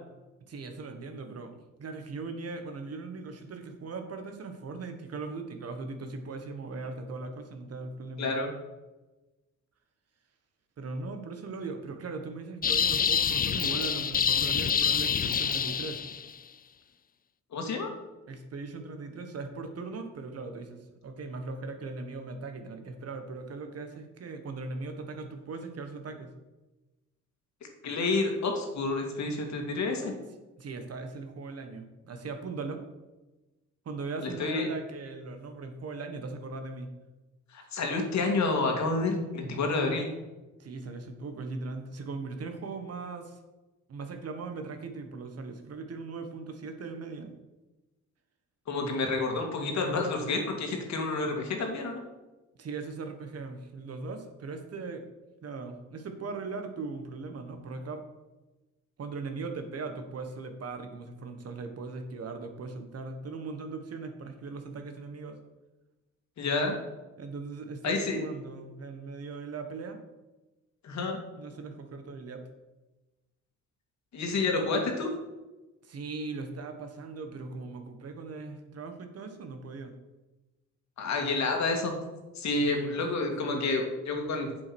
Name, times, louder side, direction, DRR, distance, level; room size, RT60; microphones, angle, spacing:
voice 1, 0.5-8.3 10.8-16.0 18.3-26.3 30.6-32.8 33.8-36.9 40.6-43.4 43.9-47.3 52.6-55.0 55.4-58.0 59.0-65.4 67.2-70.0 71.4-72.5 75.8-79.9 82.5-83.0, right 4 dB, 55° right, 7 dB, 1.6 m, -39 dB
voice 2, 8.2-8.5 17.5-17.9 27.8-30.1 34.4-34.7 37.5-40.1 48.7-52.0 66.4-66.7 67.8-68.2 70.8-71.2 74.1-75.1 81.0-81.9 82.4-84.5, left 3 dB, 65° left, 3 dB, 2.5 m, -29 dB
sound 1, 12.6-16.3, left 7 dB, 30° left, 0.5 m, -27 dB
7.8 x 7.6 x 6.3 m, 1.1 s
cardioid pair, 90°, 30 cm